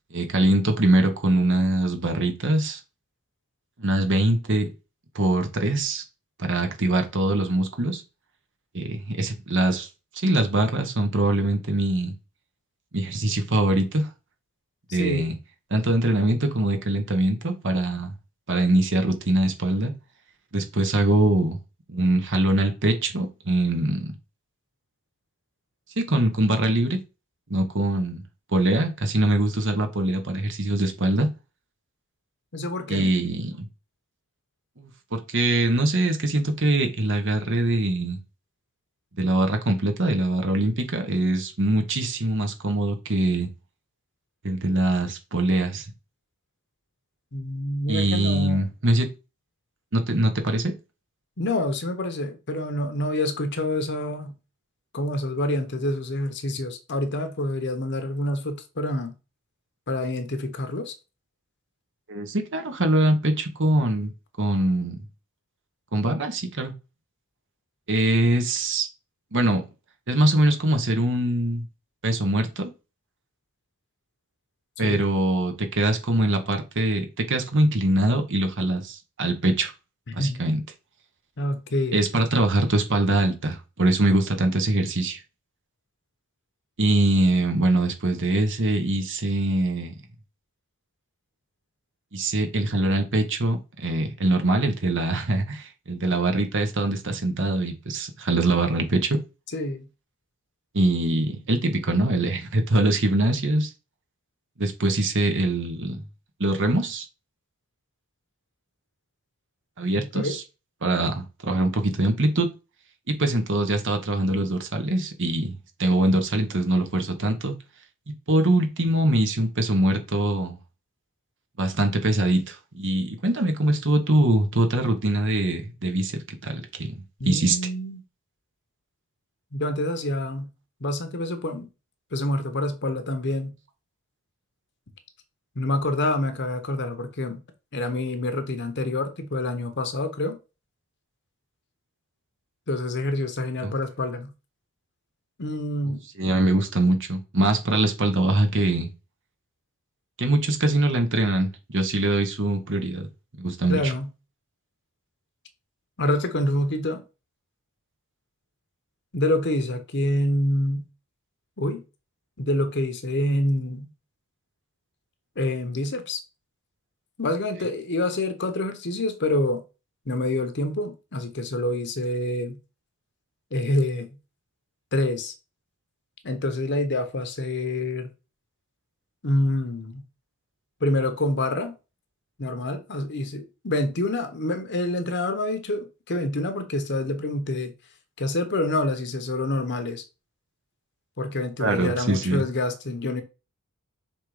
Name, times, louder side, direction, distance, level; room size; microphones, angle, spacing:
voice 1, 0.1-2.8 3.8-4.7 5.1-6.0 6.4-8.0 8.7-9.9 10.2-12.1 12.9-14.1 14.9-15.3 15.7-18.1 18.5-19.9 20.5-21.6 21.9-24.1 26.0-27.0 27.5-28.2 28.5-31.3 32.9-33.7 34.8-38.2 39.2-43.5 44.4-45.9 47.9-49.1 49.9-50.7 62.1-64.1 64.4-65.0 65.9-66.7 67.9-68.9 69.3-69.6 70.1-71.6 72.0-72.7 74.8-79.7 80.2-80.6 81.9-85.2 86.8-89.9 92.1-99.2 100.7-103.7 104.6-106.0 106.4-107.0 109.8-110.4 110.8-112.5 113.2-117.5 118.3-120.6 121.6-126.9 127.2-127.6 143.6-143.7 146.2-148.9 150.2-153.1 153.4-153.9 191.6-192.4, right 1 dB, 55° right, 1.2 m, -23 dB
voice 2, 14.9-15.4 32.5-33.1 47.3-48.6 51.4-54.3 54.9-59.1 59.9-60.9 74.8-75.0 80.1-80.4 81.4-82.0 99.5-99.9 110.0-110.4 127.2-128.0 129.5-130.5 130.8-131.7 132.1-133.6 135.6-137.4 137.7-140.4 142.7-144.3 145.4-146.1 153.7-154.1 156.0-157.0 159.1-160.9 161.6-161.8 162.4-163.9 165.4-166.2 167.2-169.6 170.1-172.6 173.5-174.1 174.9-175.3 176.2-178.1 179.2-180.0 180.8-181.8 182.4-187.7 188.2-190.0 191.2-193.2, left 1 dB, 50° left, 1.0 m, -27 dB
5.6 x 3.6 x 4.9 m
head